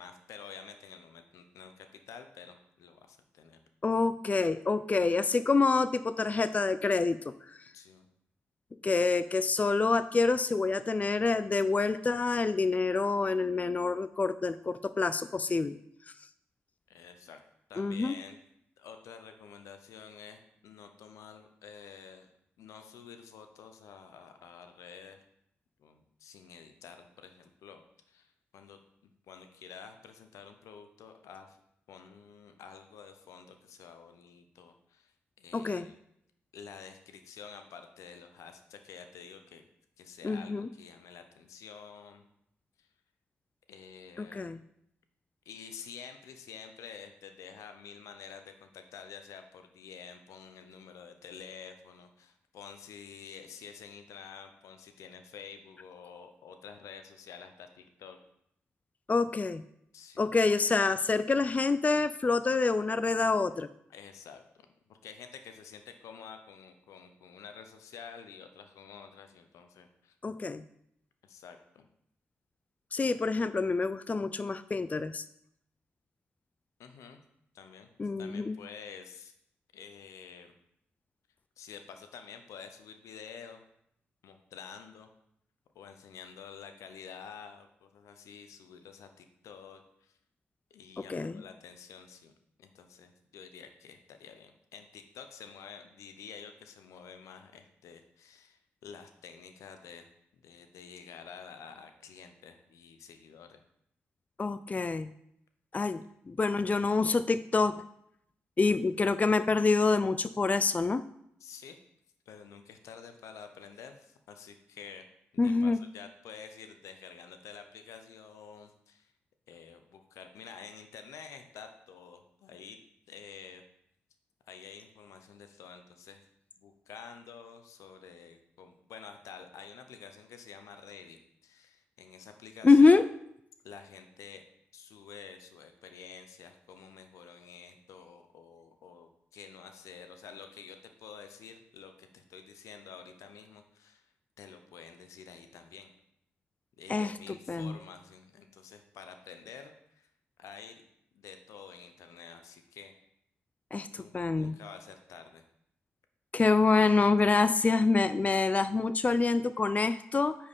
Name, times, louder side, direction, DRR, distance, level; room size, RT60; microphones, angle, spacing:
voice 1, 0.0-3.6 7.7-8.1 16.9-17.4 17.7-18.4 18.8-22.3 22.6-25.2 25.8-31.6 31.9-36.0 36.5-39.7 40.0-42.2 42.8-42.9 43.7-44.5 45.5-58.2 59.9-60.2 63.9-64.4 64.9-70.2 71.2-71.8 76.8-77.2 77.5-77.9 78.2-79.3 79.7-80.5 81.6-83.6 84.2-85.1 85.7-90.2 90.7-92.3 92.6-100.1 100.4-103.6 111.4-111.8 112.3-115.0 115.3-119.1 119.5-122.8 123.1-123.6 124.5-126.3 126.6-133.0 133.6-134.4 134.7-144.1 144.4-145.9 146.8-150.1 150.4-150.8 151.1-152.9 153.9-155.4, left 7 dB, 80° left, 7 dB, 0.7 m, -49 dB
voice 2, 3.8-7.2 8.8-15.8 17.8-18.2 35.5-35.9 40.2-40.7 44.2-44.6 59.1-59.6 60.2-63.7 70.2-70.6 72.9-75.2 78.0-78.6 91.1-91.4 104.4-105.1 105.7-106.0 106.3-107.7 108.6-111.0 115.4-115.8 132.6-133.0 146.9-147.1 147.5-147.8 153.7-154.6 156.3-160.3, left 4 dB, 30° left, 13 dB, 0.3 m, -26 dB
9.4 x 4.3 x 3.7 m, 0.75 s
supercardioid pair, 45°, 5 cm